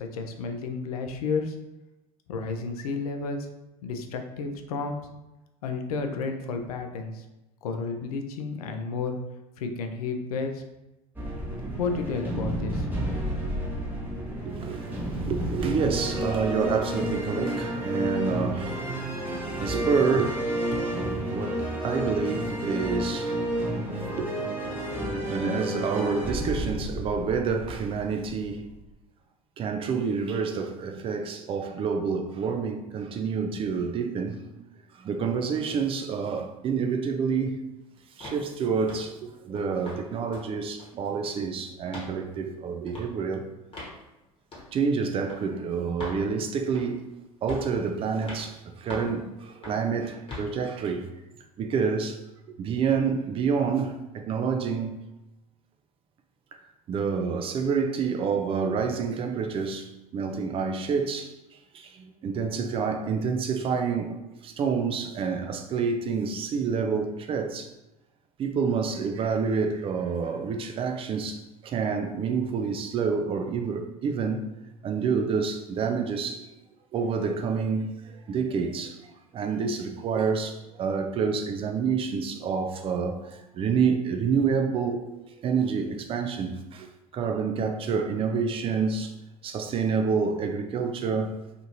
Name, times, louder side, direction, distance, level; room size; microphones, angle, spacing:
voice 1, 0.0-1.6 2.3-3.5 3.8-5.0 5.6-7.2 7.6-9.2 9.6-10.6 11.8-12.9, left 4 dB, 75° left, 0.4 m, -31 dB
sound 1, 11.1-28.8, equal, 10° right, 0.8 m, -31 dB
voice 2, 14.5-23.4 23.9-24.3 24.8-24.9 25.2-28.7 29.6-34.4 35.0-37.6 38.2-43.5 44.7-47.1 47.4-51.1 51.6-52.2 52.5-55.0 56.9-61.3 61.7-64.2 64.4-67.7 68.4-74.5 74.8-76.5 76.9-77.9 78.3-79.0 79.3-83.3 83.5-85.0 85.4-86.9 87.1-89.1 89.4-91.3, right 5 dB, 30° right, 0.4 m, -28 dB
sound 2, 38.2-38.4 38.9-39.1 39.5-40.0 40.3-40.5 40.8-41.4 41.9-42.1 42.9-43.1 43.7-44.0 44.5-44.7 45.3-45.4 46.0-46.2 46.7-47.0 47.5-47.8 48.2-48.5 48.9-49.2 49.6-49.9 50.3-50.5, left 2 dB, 25° left, 1.1 m, -40 dB
2.6 x 2.5 x 2.7 m
hypercardioid pair, 75°, 19 cm